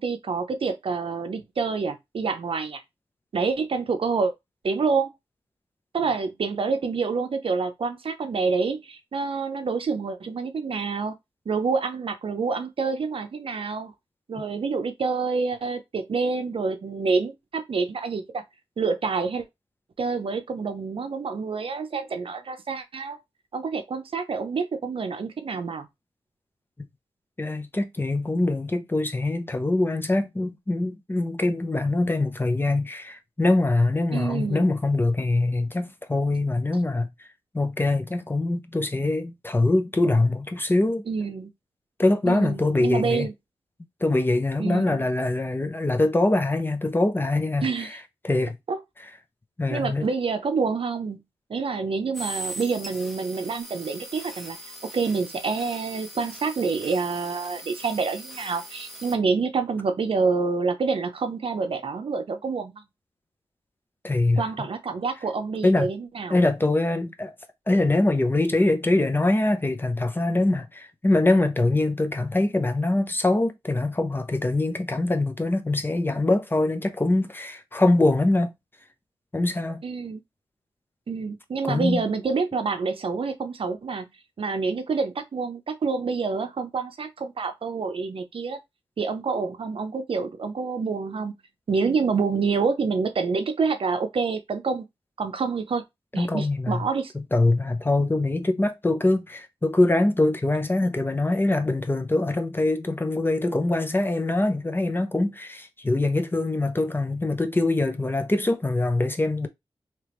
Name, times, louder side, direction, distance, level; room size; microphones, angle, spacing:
voice 1, 0.0-2.8 3.3-4.3 4.6-5.1 5.9-11.2 11.5-13.9 14.3-18.4 18.8-19.5 20.0-23.2 23.5-25.9 34.1-34.6 41.1-41.5 42.3-43.3 44.6-45.0 47.6-48.0 48.7-48.8 49.7-51.2 51.5-54.6 54.9-62.8 64.4-66.4 79.8-80.2 81.1-84.1 84.4-88.6 89.0-91.3 91.7-94.8 95.2-95.8 96.1-97.1, right 4 dB, 60° right, 0.6 m, -27 dB
voice 2, 27.4-37.1 37.5-41.0 42.0-43.3 44.0-48.0 48.2-48.6 49.6-50.1 64.0-64.4 65.6-65.9 66.3-67.3 67.7-78.6 79.3-79.8 81.6-82.0 96.2-96.8 97.1-109.5, left 2 dB, 20° left, 0.6 m, -23 dB
sound 1, 52.1-59.2, right 1 dB, ahead, 1.0 m, -40 dB
3.4 x 2.9 x 3.0 m
wide cardioid pair, 90°, 10 cm